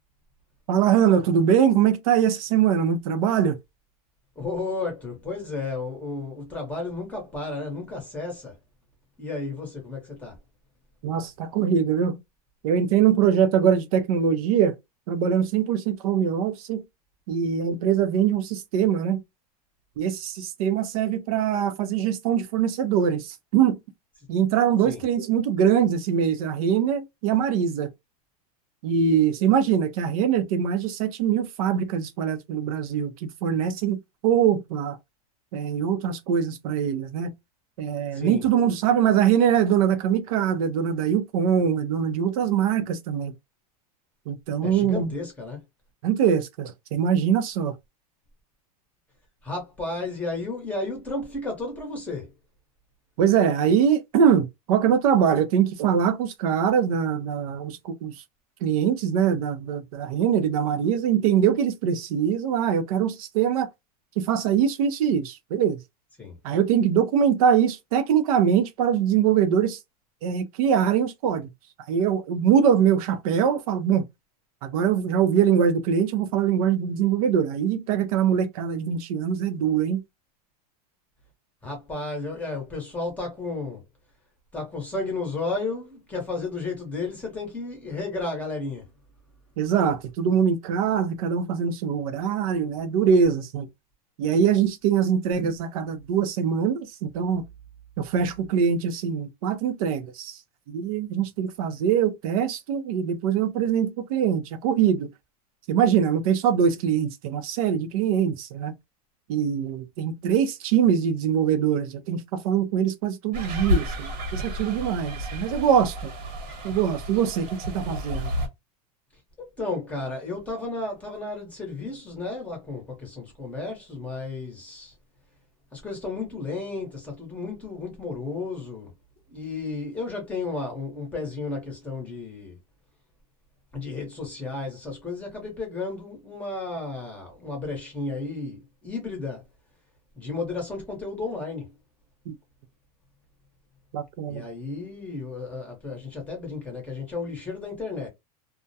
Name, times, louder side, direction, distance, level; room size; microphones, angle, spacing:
voice 1, 0.7-3.6 11.0-12.2 12.6-14.8 15.1-16.8 17.3-19.2 20.0-23.8 24.3-27.9 28.8-35.0 35.5-37.3 37.8-43.3 44.3-45.1 46.0-47.7 53.2-58.1 58.6-63.7 64.2-65.8 66.4-69.8 70.2-71.5 71.9-74.0 74.6-80.0 89.6-93.7 94.2-97.4 98.0-100.4 100.7-105.1 105.7-108.7 109.3-116.1 116.6-118.3 142.3-142.4 143.9-144.4, right 8 dB, 65° right, 0.6 m, -23 dB
voice 2, 4.4-8.6 9.2-10.4 24.8-25.0 38.1-38.5 44.6-45.6 49.4-52.3 66.2-66.4 81.6-83.8 84.5-88.9 119.1-125.0 125.7-128.9 129.3-132.6 133.7-139.5 140.1-141.8 144.3-148.1, left 3 dB, 5° left, 0.8 m, -33 dB
sound 1, 113.3-118.5, left 1 dB, 90° right, 1.3 m, -31 dB
2.3 x 2.1 x 2.6 m
supercardioid pair, 155°, 20 cm